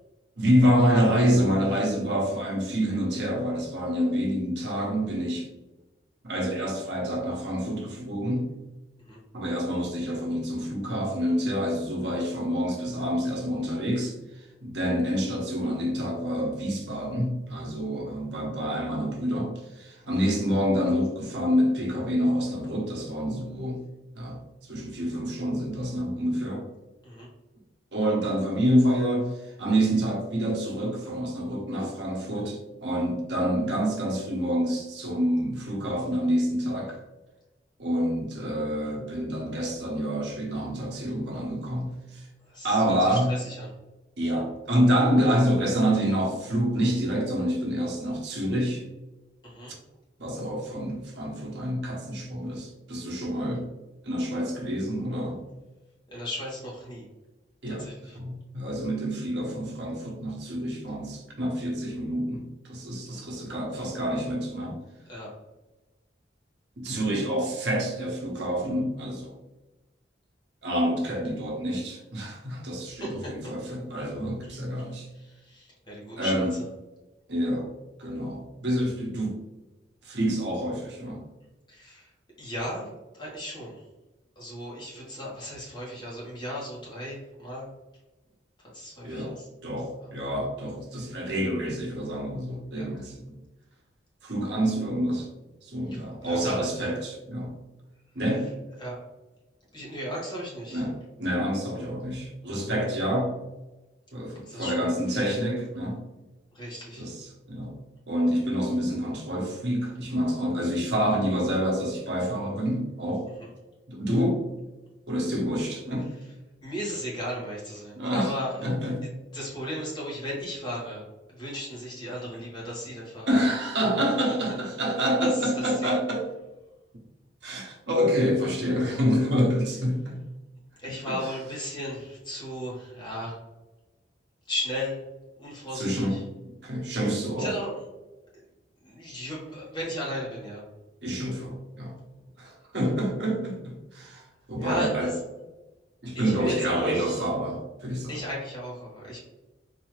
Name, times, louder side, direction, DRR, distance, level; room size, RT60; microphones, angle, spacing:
voice 1, 0.4-5.5 6.2-8.5 9.3-14.1 14.6-23.8 24.2-26.7 27.9-29.3 29.6-37.0 37.8-42.2 42.6-43.3 44.2-48.8 50.2-53.7 54.0-55.4 57.6-57.9 58.1-64.8 66.8-69.3 70.6-75.1 76.2-76.5 77.3-77.7 78.0-79.4 80.0-81.2 89.0-89.4 89.6-93.3 94.2-95.3 95.6-97.5 98.2-98.5 100.7-103.3 104.1-106.0 107.0-107.7 108.1-113.3 113.9-114.5 115.1-116.1 118.0-118.3 118.6-119.0 123.3-126.2 127.4-130.2 131.1-131.2 135.7-136.2 136.5-137.5 141.0-141.9 142.4-144.2 144.5-145.1 146.0-148.2, equal, 70° right, -1 dB, 0.9 m, -27 dB
voice 2, 42.5-43.7 49.4-49.7 56.1-57.0 57.6-58.2 63.1-63.2 65.1-65.3 72.9-73.3 74.5-74.6 75.1-76.6 81.7-82.1 82.4-82.9 83.1-83.8 84.3-87.7 88.7-89.5 90.0-90.1 92.8-92.9 95.9-96.9 98.8-99.0 99.7-100.9 104.5-104.9 106.5-107.1 113.4-113.5 116.6-118.6 119.3-121.0 121.3-123.4 125.2-125.9 130.8-133.4 134.5-135.0 135.4-136.2 137.4-137.7 138.8-140.6 144.6-145.2 146.1-147.3 148.1-149.2, equal, 25° left, -5 dB, 1.4 m, -35 dB
4.0 x 2.7 x 3.1 m, 1.1 s
head